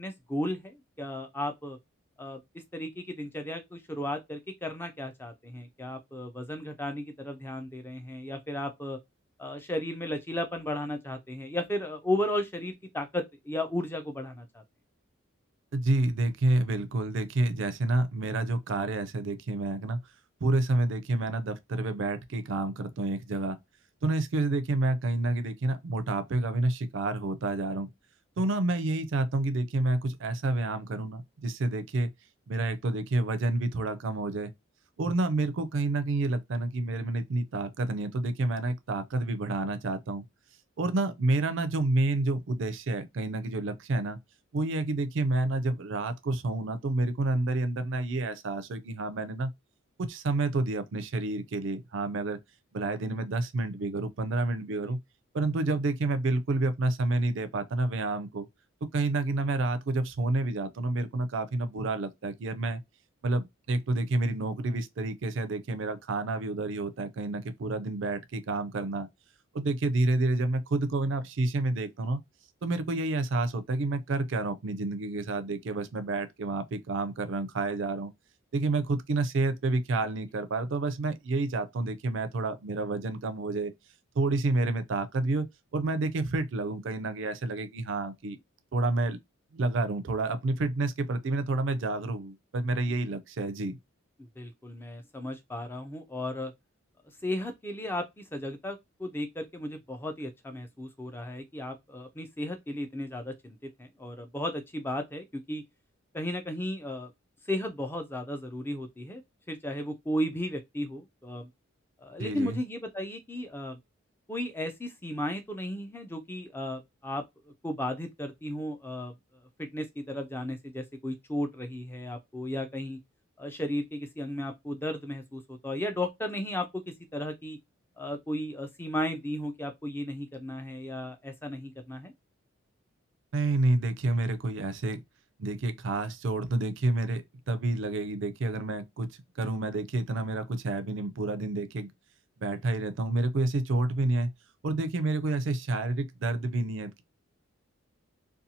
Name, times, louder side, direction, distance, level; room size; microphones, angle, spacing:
voice 1, 0.0-1.8 2.2-2.4 2.7-9.0 9.4-14.6 94.2-96.5 97.2-105.6 106.1-107.1 107.5-111.5 112.0-113.8 114.3-117.2 117.6-119.1 119.6-123.0 123.4-126.8 127.1-127.6 128.0-132.1, left 1 dB, 10° left, 0.4 m, -35 dB
voice 2, 15.7-20.0 20.4-23.6 24.0-27.9 28.4-32.1 32.5-34.5 35.0-40.2 40.8-44.2 44.5-49.5 50.0-52.4 52.7-55.0 55.3-58.5 58.8-62.8 63.2-69.1 69.5-72.2 72.6-78.1 78.5-83.7 84.2-85.5 85.7-88.4 88.7-89.2 89.5-93.8 112.2-112.6 133.3-135.0 135.4-137.2 137.5-139.1 139.4-141.9 142.4-144.3 144.6-147.0, right 2 dB, 60° right, 0.4 m, -29 dB
2.6 x 2.3 x 2.7 m
head